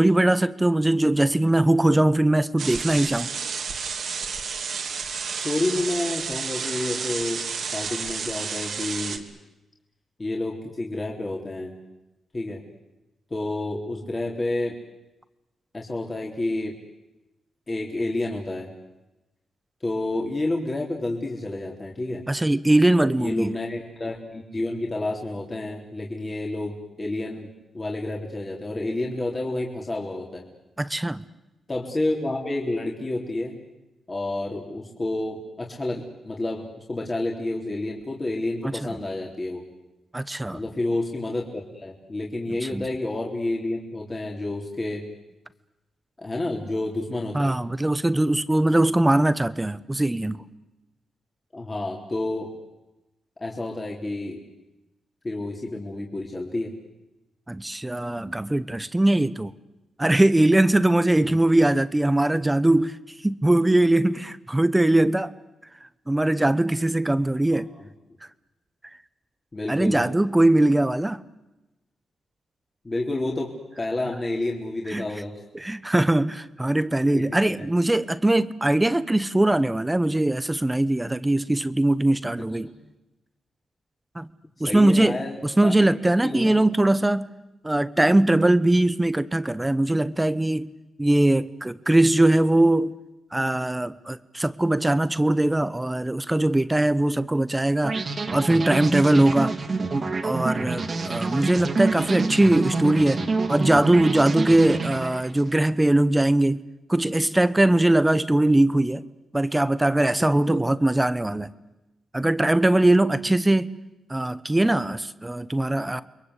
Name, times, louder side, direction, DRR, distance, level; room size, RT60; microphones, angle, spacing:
voice 1, 0.0-3.3 22.3-23.5 30.8-31.2 38.6-38.9 40.1-40.6 42.6-42.9 47.3-50.4 57.5-59.5 60.0-63.0 63.2-65.3 66.1-67.7 69.7-71.2 74.9-75.1 75.5-82.7 84.1-84.3 84.6-87.3 87.6-90.7 91.0-92.9 93.3-98.0 98.3-99.5 99.9-103.2 103.5-106.6 106.9-109.0 109.3-111.5 112.1-113.7 114.1-116.0, right 1 dB, 15° right, 15 dB, 1.0 m, -21 dB
sound 1, 2.6-9.2, right 6 dB, 65° right, 2.8 m, -31 dB
voice 2, 5.3-9.2 10.2-11.8 12.3-12.7 13.3-14.8 15.7-16.8 17.7-18.7 19.8-22.2 23.2-30.5 31.7-33.6 34.1-39.6 40.5-45.1 46.2-47.6 51.5-52.5 53.4-54.4 55.2-56.7 61.2-61.4 67.5-67.9 69.5-70.0 72.8-75.3 77.1-77.7 84.7-85.9 86.2-86.6 110.5-110.6, left 2 dB, 25° left, -1 dB, 3.7 m, -29 dB
sound 2, 97.8-105.5, right 3 dB, 45° right, 2.8 m, -27 dB
29.5 x 22.5 x 8.2 m, 1.0 s
cardioid pair, 80°, 0 cm